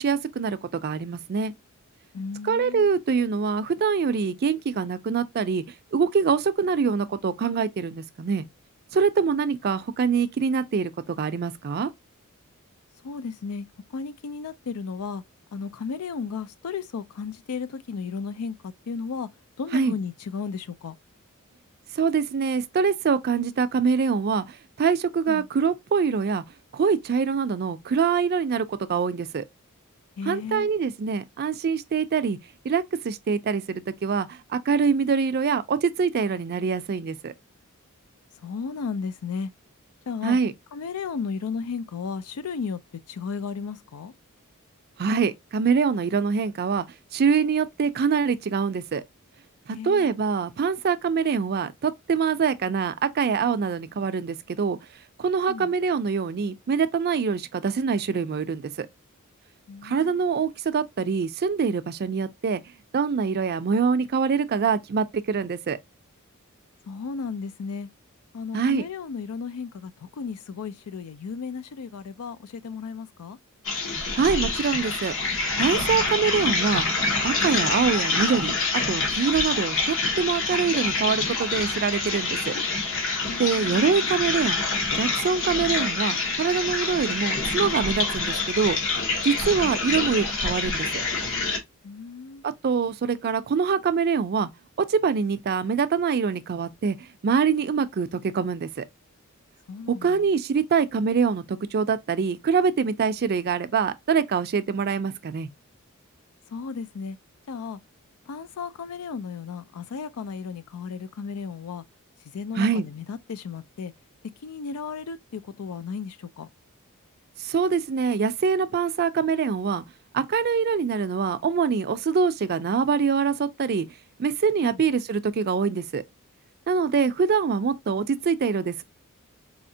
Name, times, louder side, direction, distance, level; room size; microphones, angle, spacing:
voice 1, 0.0-1.5 2.4-5.6 5.9-8.5 8.9-11.9 19.7-20.0 21.9-26.4 26.7-29.4 30.3-32.4 32.6-37.3 40.2-40.5 45.0-46.9 47.1-49.0 49.7-54.8 55.2-58.9 59.8-62.6 62.9-65.8 68.5-68.8 74.1-75.1 75.6-78.6 78.9-82.5 83.4-84.6 85.0-88.8 89.2-90.9 92.4-94.5 94.8-97.0 97.2-98.9 99.9-105.5 112.6-112.9 117.4-119.8 120.1-123.9 124.2-126.0 126.7-128.8, right 6 dB, 45° right, 0.4 m, -24 dB
voice 2, 2.1-2.9 13.0-15.2 15.5-19.3 19.6-21.0 25.3-25.5 30.2-30.7 38.4-39.5 40.1-40.4 40.7-42.8 43.1-44.1 49.7-50.1 55.5-55.7 59.7-60.2 66.9-67.9 68.3-73.4 80.5-80.7 83.2-83.9 91.8-92.4 99.7-100.2 106.5-107.2 107.5-107.8 108.3-111.8 112.2-113.9 114.4-116.5 124.6-124.8, left 5 dB, 85° left, 0.4 m, -34 dB
sound 1, 73.6-91.6, left 3 dB, 65° left, 1.1 m, -26 dB
4.2 x 2.8 x 2.6 m
head